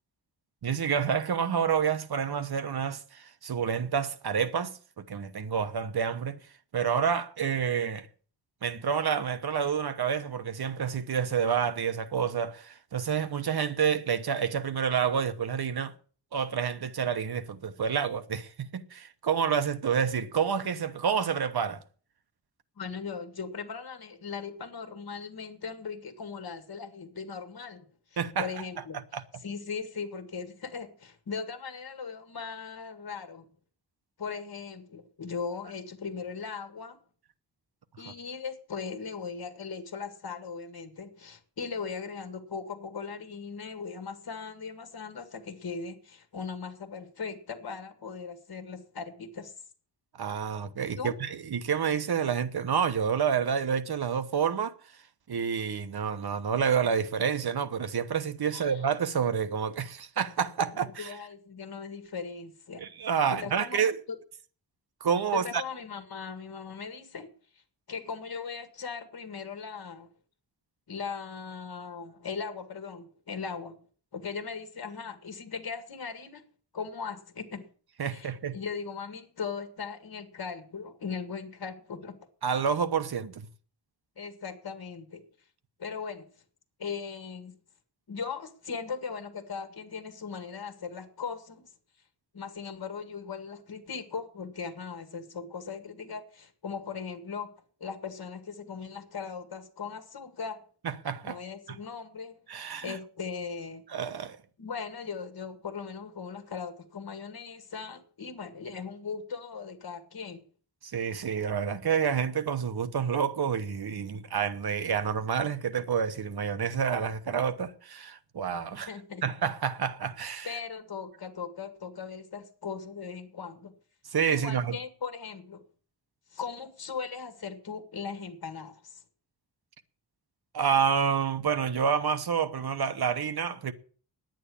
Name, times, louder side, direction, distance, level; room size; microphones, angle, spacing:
voice 1, 0.6-6.4 6.7-8.1 8.6-15.9 16.3-21.8 28.2-28.5 29.1-29.2 50.2-54.7 55.3-61.2 62.8-64.0 65.0-65.6 78.0-78.5 82.4-83.5 101.0-101.4 102.5-103.0 103.9-104.4 110.8-118.9 119.2-120.6 124.1-124.8 130.5-133.7, right 7 dB, 60° right, 1.1 m, -28 dB
voice 2, 22.8-29.0 29.4-33.4 34.2-37.0 38.0-49.5 50.8-51.2 58.5-58.8 60.7-62.8 63.3-64.2 65.3-67.3 67.9-70.1 70.9-73.8 74.1-76.4 76.7-77.7 78.1-82.2 84.2-85.3 85.8-86.3 86.8-87.5 88.1-91.7 92.3-97.5 97.8-100.6 101.2-103.8 104.6-110.5 118.7-119.2 120.4-123.7 124.3-125.6 126.3-129.0, left 5 dB, 55° left, 2.0 m, -39 dB
10.0 x 9.1 x 8.5 m
wide cardioid pair, 155°, 42 cm